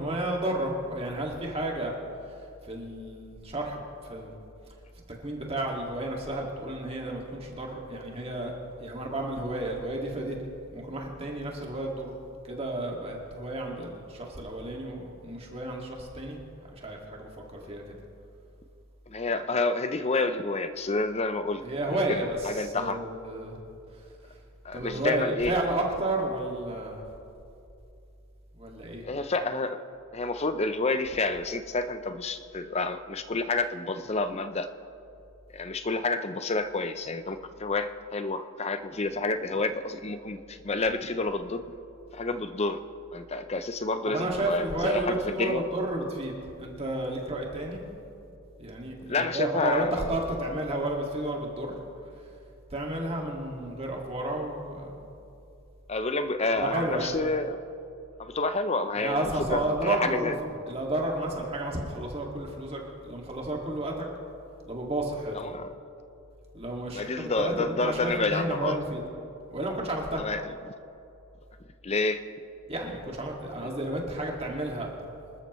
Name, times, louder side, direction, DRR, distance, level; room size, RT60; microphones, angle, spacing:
voice 1, 0.0-1.9 2.6-4.4 5.2-8.5 8.8-10.4 10.7-12.1 12.5-18.0 21.6-23.6 24.7-27.0 28.5-29.1 44.1-47.8 48.6-51.8 52.7-55.0 56.5-57.1 59.0-60.3 60.7-64.1 64.7-65.3 66.5-69.0 69.5-70.2 72.7-75.0, right 1 dB, 30° right, -1 dB, 2.1 m, -32 dB
voice 2, 19.1-23.0 24.6-25.5 29.0-29.8 30.1-34.7 35.5-41.7 42.1-42.8 43.1-45.6 49.1-50.1 55.9-57.6 58.2-60.4 65.3-65.7 66.9-68.8 70.2-70.7 71.8-72.3 73.6-73.7, left 3 dB, 30° left, 10 dB, 0.6 m, -29 dB
26.0 x 13.0 x 3.1 m, 2.7 s
head